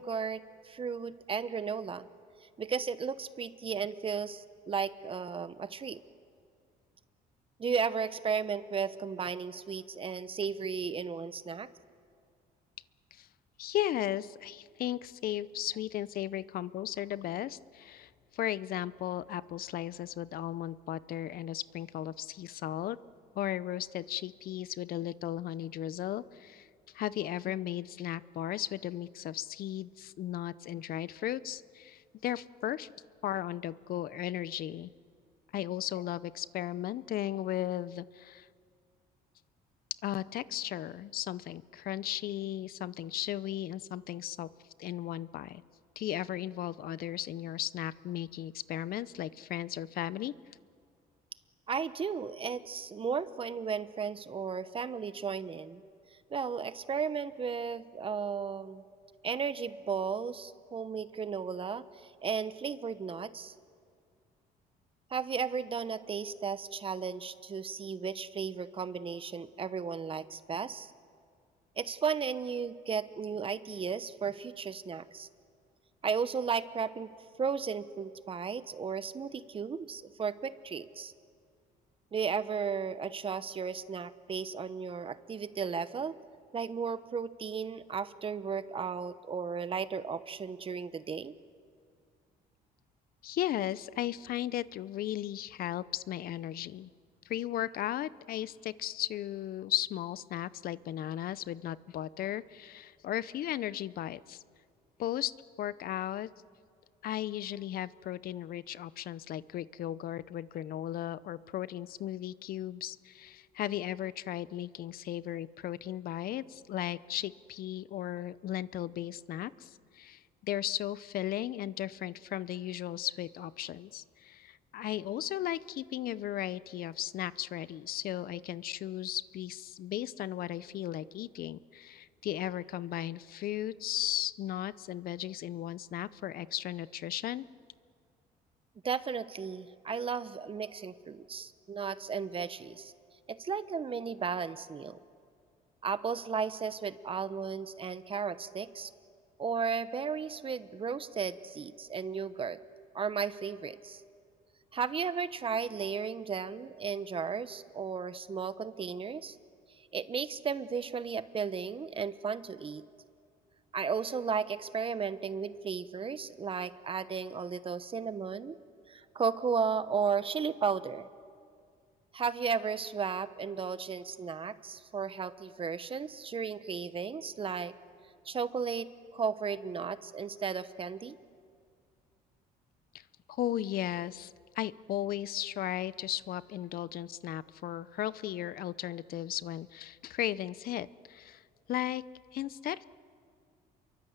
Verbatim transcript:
yogurt, fruit, and granola because it looks pretty and feels like um, a treat. Do you ever experiment with combining sweets and savory in one snack? Yes, I think save sweet and savory combos are the best. For example, apple slices with almond butter and a sprinkle of sea salt, or roasted chickpeas with a little honey drizzle. Have you ever made snack bars with a mix of seeds, nuts, and dried fruits? They're perfect for on the go energy. I also love experimenting with uh, texture, something crunchy, something chewy, and something soft in one bite. Do you ever involve others in your snack making experiments, like friends or family? I do. It's more fun when friends or family join in. Well, experiment with um, energy balls, homemade granola, and flavored nuts. Have you ever done a taste test challenge to see which flavor combination everyone likes best? It's fun and you get new ideas for future snacks. I also like prepping frozen fruit bites or smoothie cubes for quick treats. Do you ever adjust your snack based on your activity level, like more protein after workout or a lighter option during the day? Yes, I find it really helps my energy. Pre workout, I stick to small snacks like bananas with nut butter or a few energy bites. Post workout, I usually have protein rich options like Greek yogurt with granola or protein smoothie cubes. Have you ever tried making savory protein bites like chickpea or lentil based snacks? They're so filling and different from the usual sweet options. I also like keeping a variety of snacks ready so I can choose bas- based on what I feel like eating. Do you ever combine fruits, nuts, and veggies in one snack for extra nutrition? Definitely. I love mixing fruits, nuts, and veggies. It's like a mini balanced meal. Apple slices with almonds and carrot sticks, or berries with roasted seeds and yogurt are my favorites. Have you ever tried layering them in jars or small containers? It makes them visually appealing and fun to eat. I also like experimenting with flavors like adding a little cinnamon, cocoa, or chili powder. Have you ever swapped indulgent snacks for healthy versions during cravings like chocolate covered nuts instead of candy? Oh, yes. I always try to swap indulgent snack for healthier alternatives when cravings hit. Like, instead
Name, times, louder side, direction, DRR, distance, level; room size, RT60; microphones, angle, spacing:
voice 1, 0.0-2.1 2.6-6.0 7.6-11.7 51.7-55.8 56.3-58.8 59.2-63.5 65.1-70.9 71.8-75.3 76.0-77.1 77.4-81.1 82.1-86.1 86.5-91.3 138.8-142.9 143.3-145.0 145.8-148.9 149.4-152.6 152.9-154.0 154.7-159.4 159.9-162.8 163.7-168.5 168.9-171.1 172.1-177.7 178.2-181.1, right 6 dB, 30° right, 14 dB, 1.0 m, -34 dB
voice 2, 13.6-23.0 23.4-26.7 26.9-32.9 33.2-34.9 35.5-38.5 40.0-44.5 44.8-45.6 46.0-50.3 93.2-96.9 97.2-104.4 105.0-106.3 107.0-137.4 182.9-191.4 191.7-192.0 192.3-192.9, left 12 dB, 60° left, 18 dB, 0.6 m, -36 dB
28.0 x 23.0 x 8.1 m, 2.1 s
cardioid pair, 110°, 17 cm